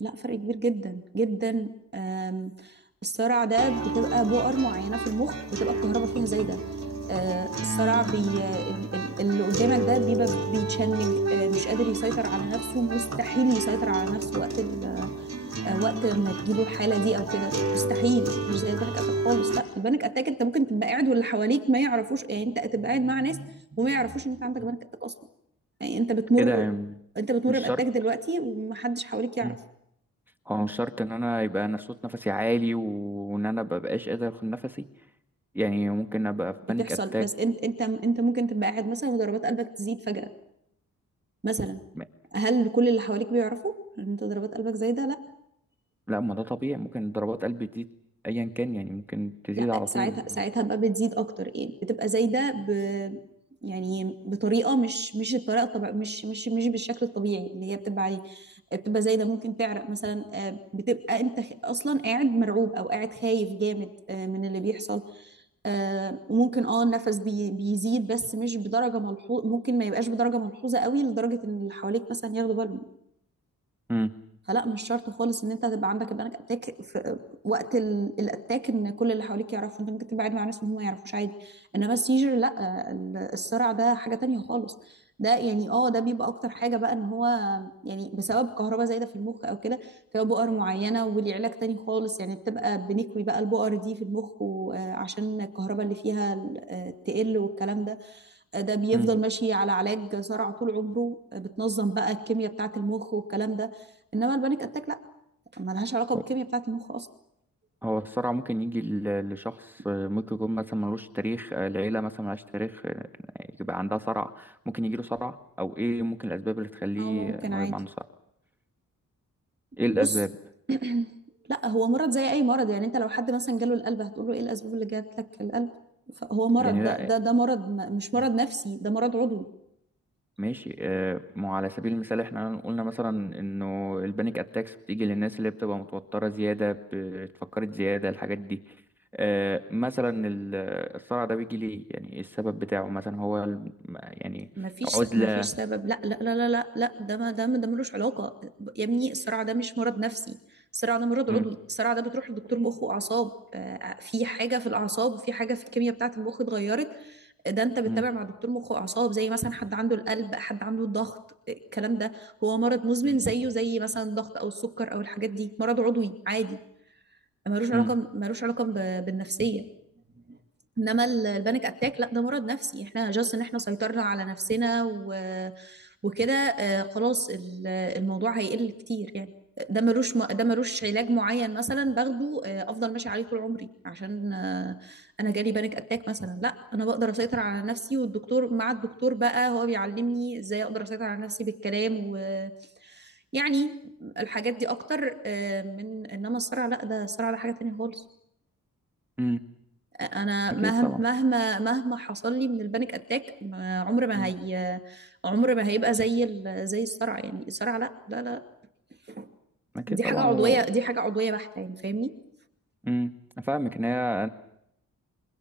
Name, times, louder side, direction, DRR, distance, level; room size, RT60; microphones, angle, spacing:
voice 1, 0.0-6.6 7.1-15.3 15.6-25.1 25.8-26.7 27.2-29.5 36.8-40.3 41.4-41.8 42.3-45.2 49.6-53.2 53.6-65.4 65.6-72.8 74.5-77.2 77.4-103.7 104.1-105.0 105.5-107.1 117.0-117.7 120.0-120.1 120.7-121.1 121.5-125.7 126.2-129.5 144.6-150.4 150.7-161.2 161.5-166.6 167.5-169.7 170.3-170.4 170.8-179.3 179.6-192.5 192.8-198.0 200.0-208.4 209.1-209.3 209.9-212.1, right 3 dB, 30° right, 7 dB, 2.4 m, -28 dB
sound 1, 3.6-19.6, right 3 dB, 50° right, 6.4 m, -30 dB
voice 2, 26.4-26.9 27.5-27.8 29.4-29.6 30.5-34.8 35.5-37.2 42.0-42.1 46.1-47.9 48.2-50.2 73.9-74.1 98.9-99.1 106.1-106.2 107.8-113.1 113.4-117.9 119.8-120.3 126.6-127.1 128.2-128.3 130.4-138.6 139.1-144.5 144.8-145.5 151.3-151.5 157.9-158.0 163.0-163.2 167.7-167.9 199.2-199.4 200.5-201.0 204.2-204.3 209.7-210.6 212.8-214.3, equal, 5° right, 7 dB, 1.8 m, -29 dB
29.5 x 25.0 x 6.1 m, 0.74 s
cardioid pair, 65°, 34 cm